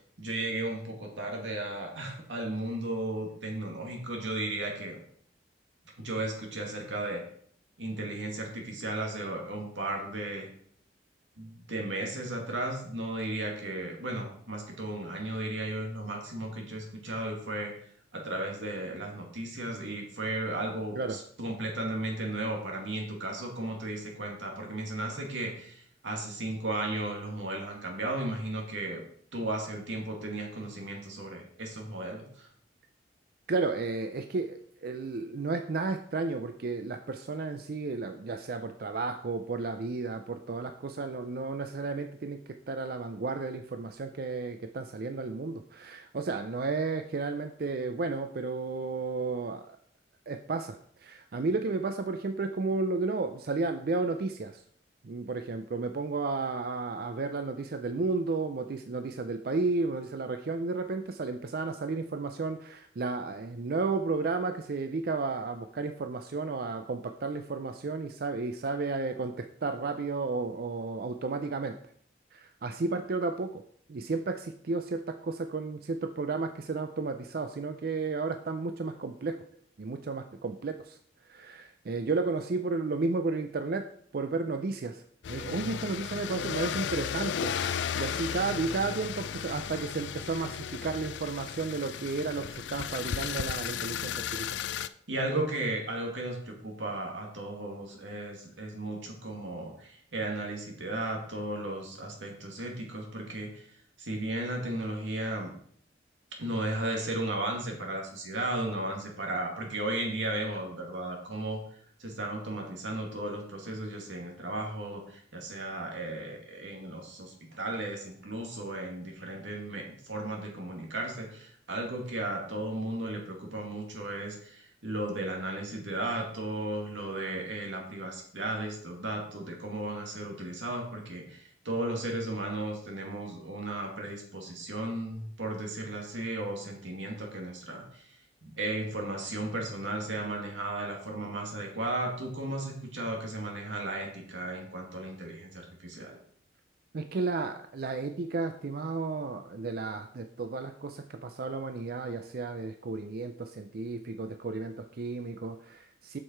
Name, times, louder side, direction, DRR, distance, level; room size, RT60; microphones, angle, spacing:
voice 1, 0.2-5.0 6.0-7.2 7.8-10.5 11.4-17.7 18.1-29.0 29.3-32.5 95.1-103.7 104.0-105.5 106.4-111.6 112.0-138.2 138.4-146.2, right 1 dB, 90° right, 1 dB, 2.1 m, -35 dB
voice 2, 33.5-42.4 42.7-49.8 50.3-54.6 55.0-71.8 72.3-73.6 73.9-79.4 79.8-81.0 81.3-83.9 84.1-85.0 85.3-87.6 87.9-94.5 146.9-156.2, right 3 dB, 55° right, 8 dB, 0.4 m, -33 dB
sound 1, 85.2-94.9, left 8 dB, 75° left, 0.4 m, -34 dB
7.5 x 6.5 x 4.5 m, 0.63 s
head